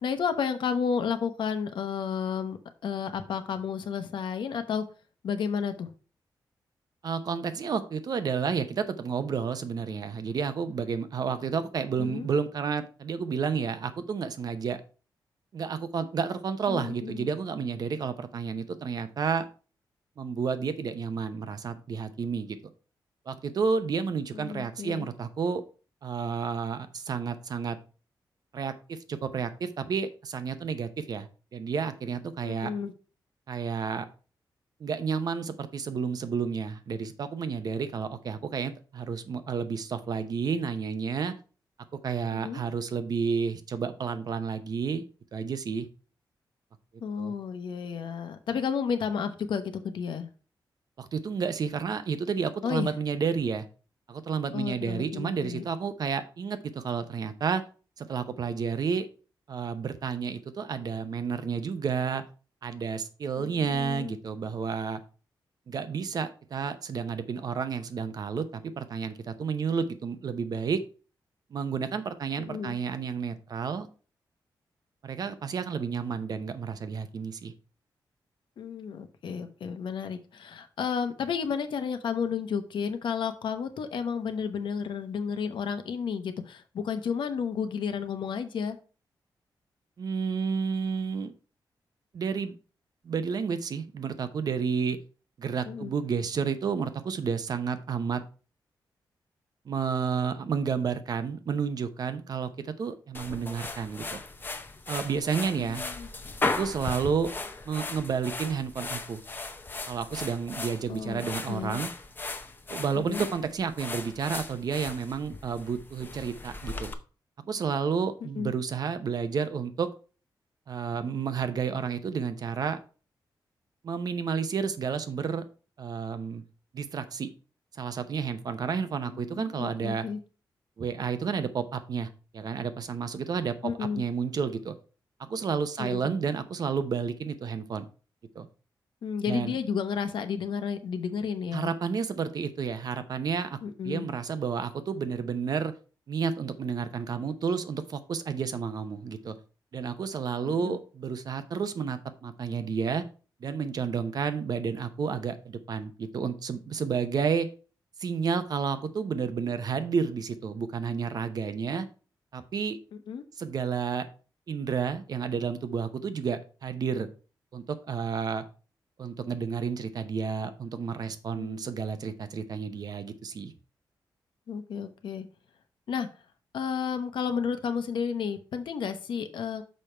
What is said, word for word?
Nah, itu apa yang kamu lakukan, mmm, eee, apa kamu selesain atau bagaimana tuh? Eee, konteksnya waktu itu adalah ya kita tetap ngobrol sebenarnya. Jadi aku bagim eee, waktu itu aku kayak belum Mhm. belum karena tadi aku bilang ya, aku tuh nggak sengaja, nggak aku kon nggak terkontrol lah gitu. Jadi Mmm. aku nggak menyadari kalau pertanyaan itu ternyata membuat dia tidak nyaman, merasa dihakimi gitu. Waktu itu dia menunjukkan reaksi yang Oke. menurut aku, eee, sangat-sangat reaktif, cukup reaktif tapi kesannya tuh negatif ya. Dan dia akhirnya tuh kayak Mhm. kayak nggak nyaman seperti sebelum-sebelumnya. Dari situ aku menyadari kalau, oke aku kayaknya harus me eee, lebih soft lagi nanyanya, aku kayak Mhm. harus lebih coba pelan-pelan lagi, itu aja sih waktu itu. Oh, iya ya. Tapi kamu minta maaf juga gitu ke dia? Waktu itu enggak sih, karena itu tadi aku Oh, terlambat iya? menyadari ya. Aku terlambat Oh, menyadari, terlambat cuman dari situ menyadari. aku kayak inget gitu kalau ternyata setelah aku pelajari, eee, bertanya itu tuh ada manner-nya juga, ada skill-nya Mhm. gitu, bahwa nggak bisa kita sedang ngadepin orang yang sedang kalut, tapi pertanyaan kita tuh menyulut gitu. Lebih baik menggunakan Mhm. pertanyaan-pertanyaan yang netral, mereka pasti akan lebih nyaman dan nggak merasa dihakimi sih. Mmm, oke oke, menarik. Mmm, tapi gimana caranya kamu nunjukin kalau kamu tuh emang bener-bener dengerin orang ini gitu, bukan cuma nunggu giliran ngomong aja? Mmm, dari body language sih menurut aku, dari gerak Mhm. tubuh, gesture itu menurut aku sudah sangat amat me menggambarkan, menunjukkan kalau kita tuh emang mendengarkan gitu. Eee, biasanya nih ya, aku selalu me ngebalikin handphone aku. Kalau aku sedang diajak bicara dengan Oke. orang, walaupun itu Mhm. konteksnya aku yang berbicara atau dia yang memang, eee, butuh cerita gitu. Aku selalu Mhm. berusaha belajar untuk, eee, menghargai orang itu dengan cara meminimalisir segala sumber, mmm, distraksi. Salah satunya handphone, karena handphone aku itu kan kalau Oke ada oke. W A itu kan ada pop up-nya, ya kan, ada pesan masuk itu ada pop Mhm. up-nya yang muncul gitu. Aku selalu Mhm. silent dan aku selalu balikin itu handphone, gitu. Mmm, jadi dia Dan juga ngerasa didengeri didengerin ya? harapannya seperti itu ya, harapannya ak dia Mhm. merasa bahwa aku tuh bener-bener niat untuk mendengarkan kamu, tulus untuk fokus aja sama kamu, gitu. Dan aku Mhm. selalu berusaha terus menatap matanya dia dan mencondongkan badan aku agak ke depan gitu, un seb sebagai sinyal kalau aku tuh bener-bener hadir di situ, bukan hanya raganya, tapi Mhm. segala indera yang ada dalam tubuh aku tuh juga hadir untuk, eee, untuk ngedengerin cerita dia, untuk merespon segala cerita-ceritanya dia, gitu sih. Oke oke. Nah, mmm, kalau menurut kamu sendiri nih, penting nggak sih, eee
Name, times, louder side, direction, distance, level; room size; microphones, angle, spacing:
voice 1, 0.0-4.8 5.2-5.9 12.0-12.3 16.7-17.3 24.3-25.1 32.4-32.9 42.3-42.6 47.0-50.3 52.6-52.9 54.5-55.6 63.4-64.2 72.4-72.7 78.6-88.8 95.7-95.9 105.6-106.1 110.9-111.8 112.9-113.3 118.4-118.5 129.0-130.2 133.6-134.0 135.8-136.2 139.0-141.7 143.6-144.1 150.4-150.8 163.1-163.2 171.4-171.7 174.5-175.3 175.9-176.1 176.5-179.6, left 6 dB, 80° left, 1.0 m, -32 dB
voice 2, 7.0-14.8 15.5-19.5 20.2-22.6 23.3-25.6 26.0-27.8 28.5-32.7 33.5-34.1 34.8-41.3 42.0-45.0 45.3-45.9 47.2-47.3 51.1-53.7 54.1-57.6 58.0-59.1 59.5-62.2 62.6-65.0 65.7-70.8 71.5-73.9 75.0-77.5 90.0-91.3 92.1-92.6 93.0-95.0 95.4-98.2 99.7-104.2 104.9-105.8 106.4-107.3 107.7-109.2 109.9-111.9 112.7-116.9 117.4-119.9 120.7-122.8 123.8-125.4 125.8-126.4 126.7-127.3 127.8-130.1 130.8-134.8 135.2-137.8 138.3-138.5 139.2-139.6 141.5-143.6 143.8-145.7 146.1-149.4 149.7-153.0 153.4-157.5 158.0-161.9 162.3-162.8 163.4-164.1 164.5-167.1 167.5-168.4 169.0-173.5, right 6 dB, 55° right, 0.8 m, -31 dB
sound 1, 103.1-116.9, left 3 dB, 25° left, 0.8 m, -37 dB
6.5 x 5.2 x 4.4 m
wide cardioid pair, 165°, 8 cm